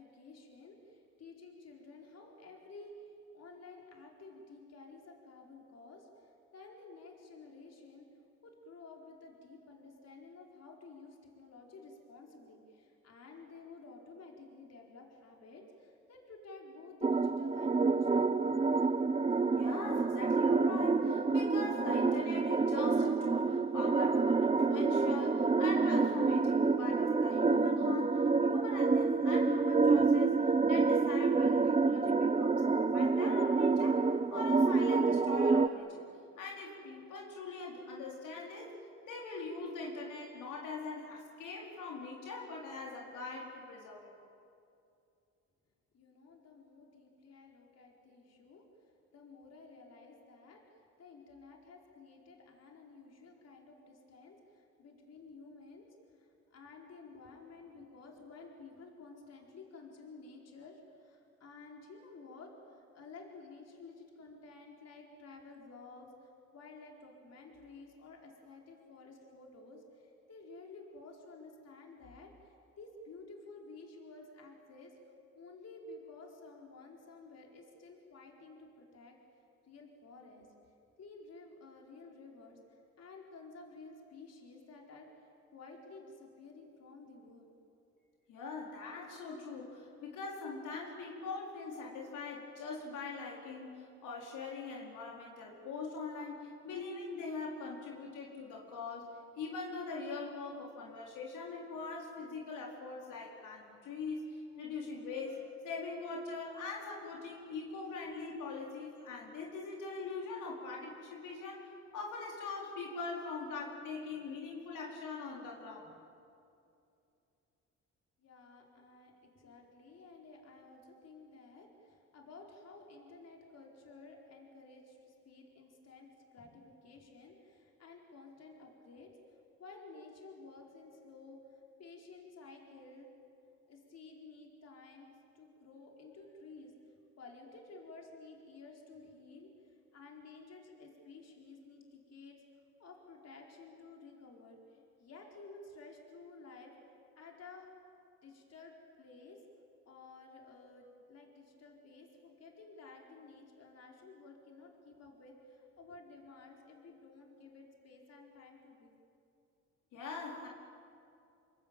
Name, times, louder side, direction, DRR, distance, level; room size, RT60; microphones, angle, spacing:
voice 1, 0.0-8.1 8.4-18.7 45.9-75.0 75.3-79.2 79.6-80.7 81.0-87.5 118.2-133.1 133.6-136.7 137.2-142.4 142.8-146.7 147.2-147.7 148.2-149.4 149.9-158.9, left 3 dB, 55° left, 0 dB, 4.7 m, -53 dB
sound 1, 17.0-35.7, right 4 dB, 20° right, 0.9 m, -28 dB
voice 2, 19.5-34.0 34.3-36.1 36.4-38.7 39.0-44.1 88.3-115.9 159.9-160.5, left 4 dB, 85° left, -2 dB, 4.6 m, -42 dB
27.0 x 22.0 x 9.1 m, 2.6 s
cardioid pair, 90°, 30 cm